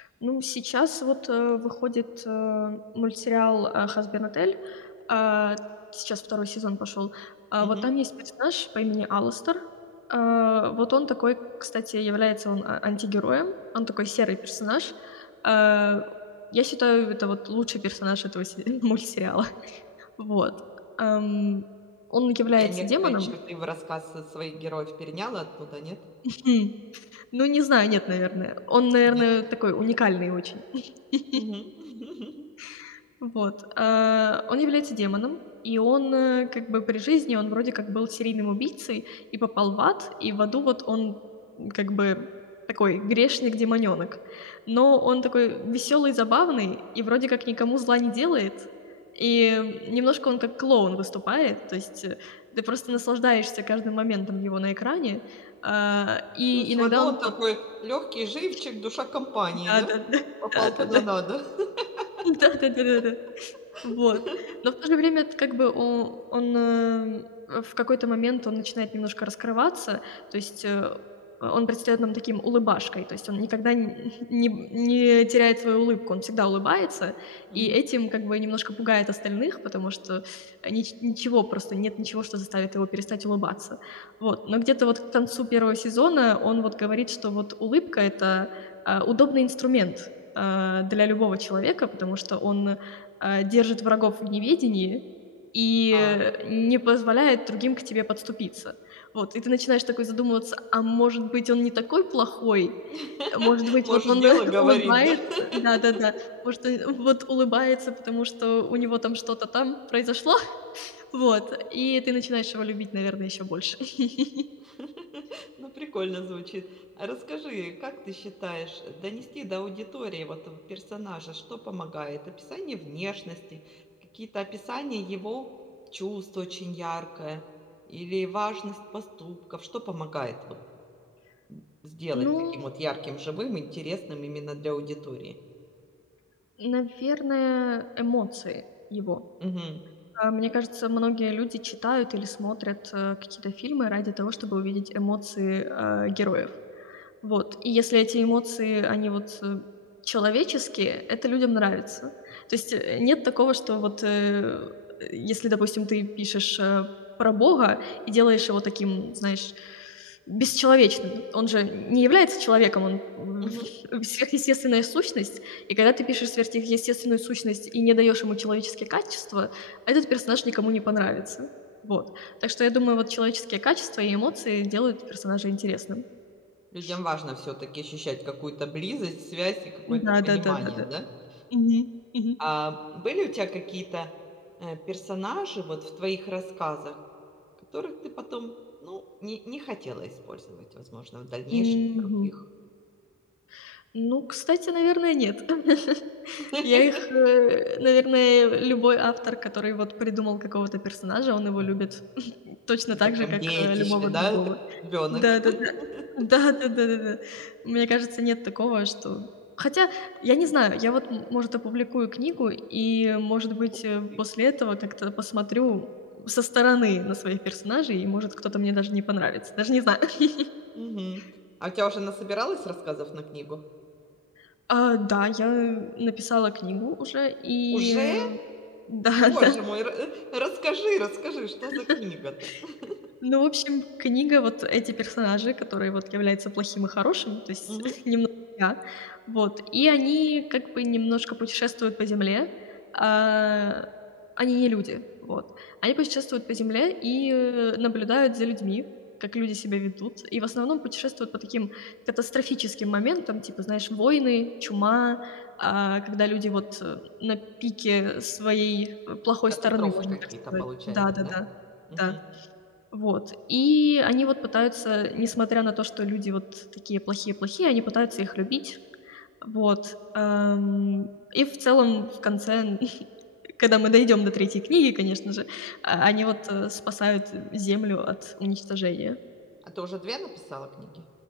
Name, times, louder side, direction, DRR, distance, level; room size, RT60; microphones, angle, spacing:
voice 1, 0.2-5.6 5.9-8.1 8.4-9.6 10.1-16.0 16.5-19.8 20.2-20.5 21.0-21.6 22.1-23.3 26.2-26.7 27.1-31.4 32.6-35.4 35.6-41.2 41.6-42.3 42.7-48.5 49.2-55.2 55.6-57.1 59.7-60.2 60.5-61.0 62.2-63.2 63.8-64.2 64.6-71.0 71.4-83.6 83.8-90.1 90.4-95.0 95.5-98.6 98.9-102.7 103.3-105.2 105.5-106.1 106.4-111.4 111.7-114.4 132.1-132.5 136.6-138.6 138.9-139.2 140.2-143.2 143.4-146.5 146.9-149.6 150.1-154.7 155.0-156.9 157.2-171.5 171.8-176.0 176.8-176.9 179.9-180.9 181.5-181.9 182.1-182.4 191.5-192.3 193.5-204.5 205.1-205.7 206.2-209.3 209.6-215.9 216.3-220.5 224.7-228.4 228.9-229.5 231.7-232.0 232.4-232.6 233.2-238.3 238.6-242.5 242.9-243.9 244.4-248.8 249.2-260.2 260.5-261.5 262.0-262.2 262.9-263.2 263.5-268.8 269.1-273.0 273.6-279.2, left 6 dB, 65° left, 15 dB, 0.5 m, -24 dB
voice 2, 22.6-26.0 29.0-29.2 31.3-32.5 56.5-59.9 60.4-62.5 63.7-64.0 64.3-64.6 77.5-77.8 95.9-96.2 102.9-106.0 108.8-108.9 114.8-123.8 124.1-125.5 125.9-127.4 127.9-130.6 131.5-135.3 139.4-139.8 163.4-163.7 176.7-181.4 182.4-184.1 184.6-187.0 187.7-188.5 188.8-191.7 192.2-192.4 196.4-197.0 201.6-201.7 203.2-204.4 204.8-205.5 205.9-206.3 214.1-214.2 220.8-221.2 221.6-223.6 227.7-228.3 229.2-233.0 237.7-238.0 259.8-261.4 261.9-262.2 279.7-281.1, equal, ahead, 7 dB, 1.0 m, -33 dB
22.5 x 16.5 x 9.5 m, 2.6 s
head